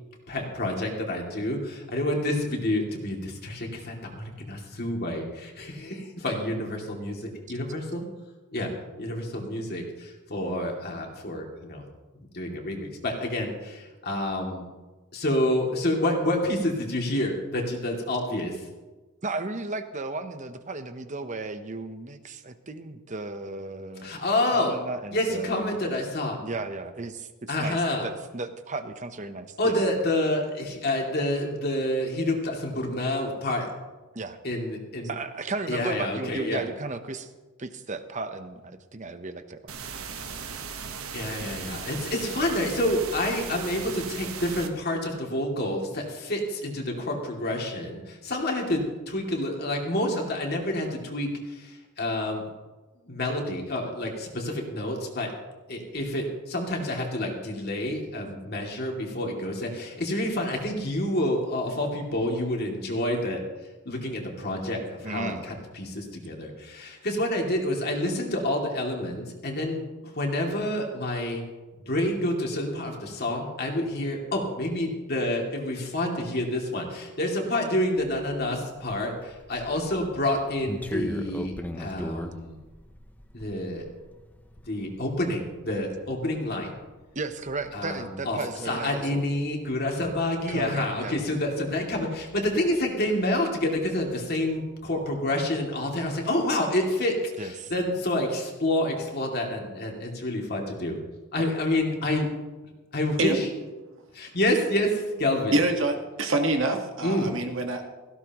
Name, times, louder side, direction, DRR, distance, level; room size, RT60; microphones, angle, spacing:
voice 1, 0.3-8.0 8.5-8.7 9.0-11.8 12.3-14.6 15.1-18.6 24.0-24.7 25.1-26.4 27.5-28.1 29.6-33.7 34.4-35.1 35.7-36.6 41.1-52.4 53.1-55.3 55.7-63.4 63.8-71.4 71.9-82.6 83.3-83.9 84.7-86.7 87.7-88.4 88.6-101.0 101.3-102.3 102.9-103.5 104.1-105.6 107.0-107.3, left 1 dB, 45° left, 0 dB, 2.6 m, -28 dB
voice 2, 19.2-24.2 24.5-25.8 26.4-29.7 34.1-34.4 35.0-37.3 37.6-39.7 65.0-65.5 87.1-89.2 90.5-91.2 97.4-97.7 101.4-101.5, right 3 dB, 35° right, 9 dB, 0.9 m, -35 dB
sound 1, 39.7-44.7, right 6 dB, 75° right, 1.3 m, -37 dB
sound 2, 78.0-93.5 93.8-95.0, equal, 10° left, 0.7 m, -41 dB
voice 3, 105.5-107.8, right 2 dB, 60° right, 3 dB, 1.6 m, -25 dB
17.5 x 15.5 x 3.0 m, 1.2 s
head